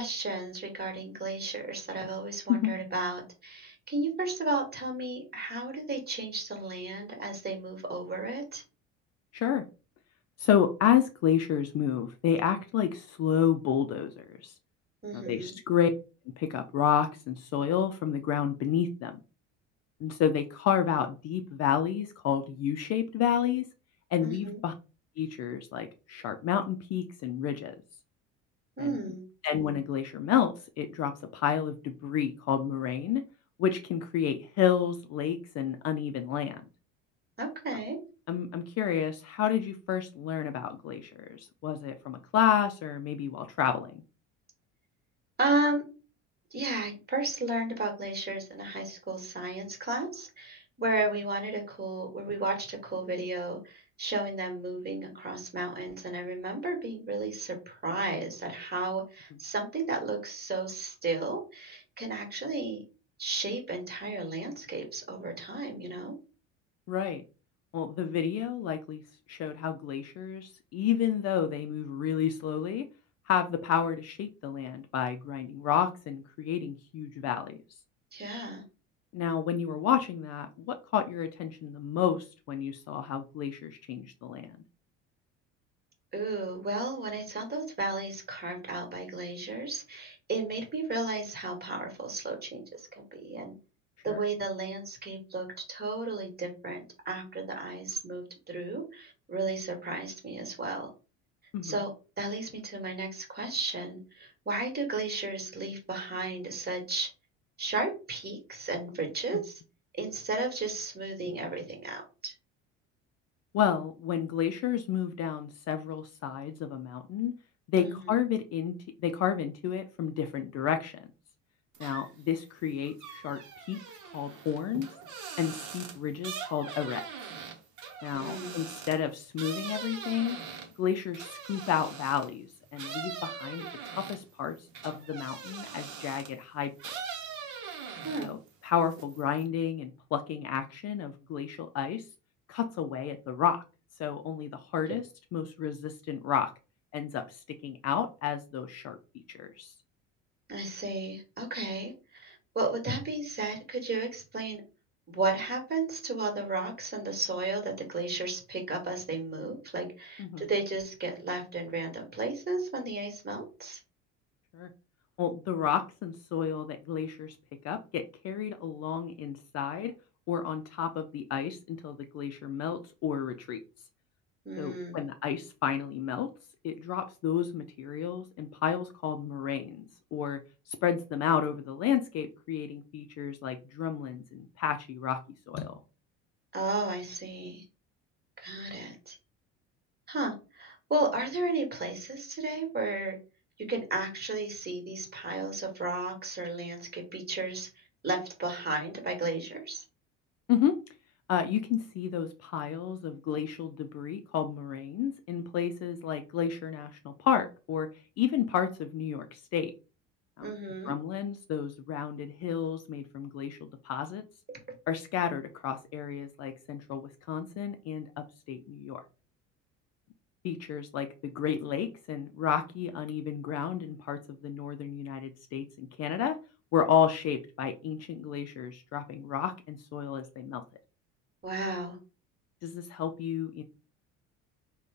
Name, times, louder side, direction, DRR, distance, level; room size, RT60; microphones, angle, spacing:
voice 1, 0.0-8.6 15.0-15.6 24.2-24.6 28.8-29.2 37.4-38.0 45.4-45.8 46.5-62.8 63.2-66.2 78.1-78.6 86.1-93.5 94.0-100.9 101.6-101.9 102.2-107.1 107.6-109.5 110.0-112.3 117.7-118.0 128.1-128.6 138.0-138.3 150.5-154.6 155.1-163.8 174.4-175.0 186.5-187.6 188.4-189.1 190.1-193.2 193.7-197.7 198.0-199.8 210.4-210.9 231.4-232.0, right 2 dB, 25° right, 3 dB, 1.5 m, -33 dB
voice 2, 9.3-9.6 10.4-14.5 15.1-15.9 16.4-19.2 20.0-23.6 24.1-24.7 25.2-27.8 28.8-29.1 29.4-33.3 33.6-36.6 38.3-44.0 66.9-67.2 67.7-69.0 69.3-72.9 73.3-77.6 79.1-84.6 94.1-94.2 101.5-101.8 113.5-117.3 117.7-121.0 121.8-123.4 123.7-123.8 124.1-124.9 125.4-127.0 128.0-130.4 130.8-134.6 134.8-136.7 138.2-138.4 138.6-142.0 142.5-143.6 144.0-145.0 145.3-146.5 146.9-149.0 149.3-149.7 160.2-160.5 164.5-164.7 165.2-167.4 167.6-169.9 170.3-173.6 174.6-176.3 176.6-179.9 180.1-180.4 180.7-185.2 185.5-185.8 200.5-200.8 201.3-207.9 208.2-209.7 210.4-210.5 210.8-214.2 214.9-219.0 220.4-226.4 226.7-230.6 232.6-233.6, left 9 dB, 45° left, 8 dB, 0.5 m, -31 dB
sound 1, 121.7-122.3 122.6-132.3 132.8-136.4 136.8-138.5 138.8-139.4, right 6 dB, 55° right, 0.9 m, -42 dB
3.7 x 2.3 x 3.4 m, 0.32 s
hypercardioid pair, 65°, 36 cm